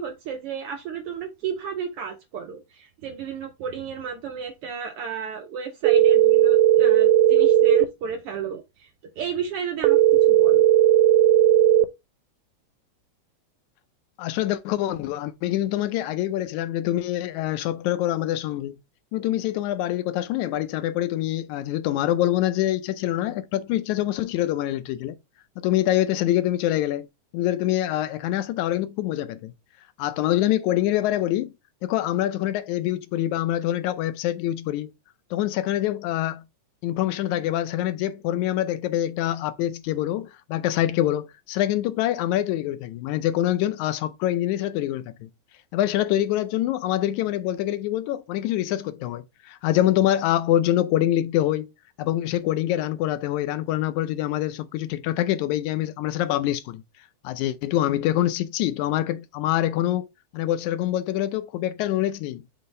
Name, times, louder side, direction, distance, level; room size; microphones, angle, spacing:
voice 1, 0.0-8.9 9.2-10.7, right 5 dB, 70° right, 1.4 m, -32 dB
sound 1, 5.8-7.9 9.8-11.9, right 11 dB, 90° right, 2.0 m, -16 dB
voice 2, 14.2-18.8 19.1-25.2 25.6-27.1 27.3-29.5 30.0-31.5 31.8-34.9 35.3-36.4 36.8-45.3 45.7-51.7 52.0-56.8 57.2-60.1 60.3-62.5, left 13 dB, 80° left, 2.0 m, -25 dB
6.1 x 3.1 x 5.2 m
omnidirectional pair, 3.4 m